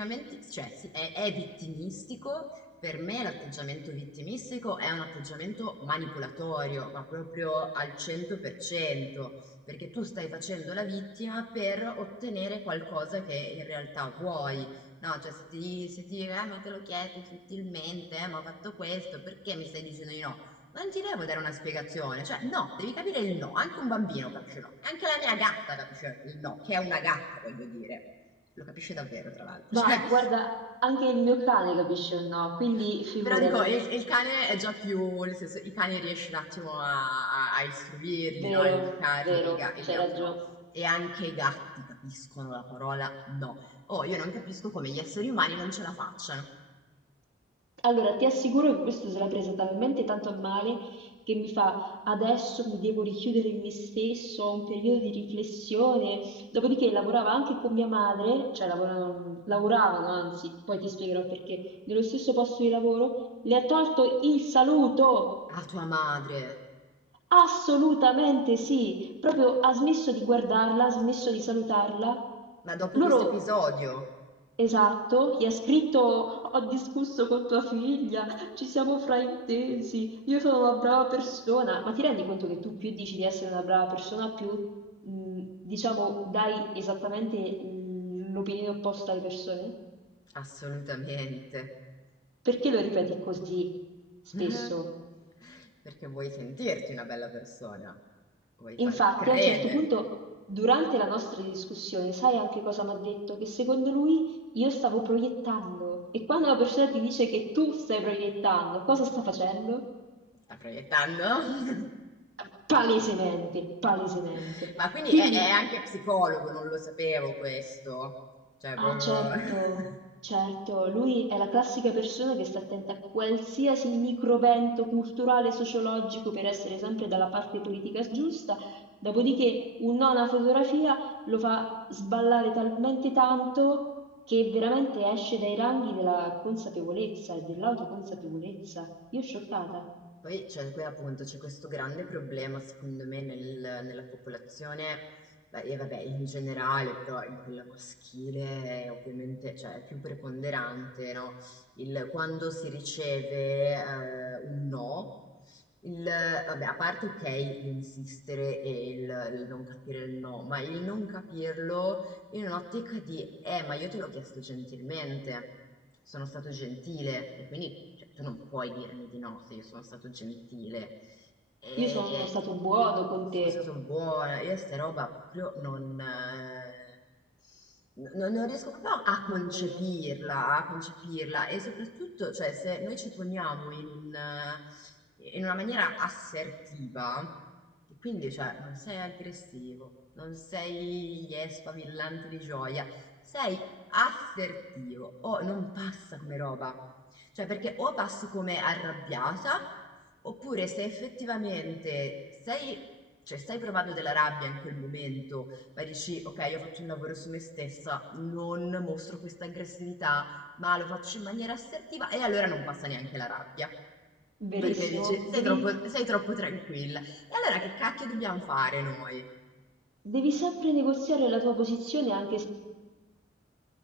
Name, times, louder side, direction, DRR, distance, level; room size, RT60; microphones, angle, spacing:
voice 1, 0.0-2.4 2.8-9.3 9.7-14.7 15.0-20.4 20.7-28.0 28.6-30.0 32.7-32.8 33.2-40.3 40.7-43.5 43.9-46.4 65.5-66.6 72.6-74.0 90.3-91.7 94.3-94.7 95.4-97.9 98.6-99.8 110.5-111.9 114.3-118.1 118.6-120.0 140.2-145.0 145.5-155.1 155.5-165.4 166.1-167.7 168.2-170.9 171.6-172.3 173.4-177.0 178.0-184.9 185.2-187.3 188.0-189.9 190.2-193.0 193.3-193.6 193.9-196.8 197.1-199.6 200.2-202.2 202.5-202.8 203.3-210.3 210.6-213.7 214.6-219.2, left 2 dB, 20° left, 2 dB, 1.6 m, -34 dB
voice 2, 29.7-30.5 30.8-33.7 38.4-38.8 39.3-39.6 39.8-40.4 47.8-50.8 51.3-61.6 61.9-65.4 67.3-72.2 72.9-73.3 74.6-84.6 85.0-89.7 92.4-93.7 94.4-94.9 98.8-99.4 99.7-100.0 100.5-104.3 104.5-109.8 112.4-114.7 115.1-115.4 118.8-119.8 120.2-133.9 134.3-138.9 139.1-139.8 171.8-173.6 179.3-179.8 214.4-215.6 220.0-222.5, right 2 dB, 70° right, 1 dB, 2.7 m, -27 dB
25.0 x 24.0 x 5.5 m, 1.2 s
head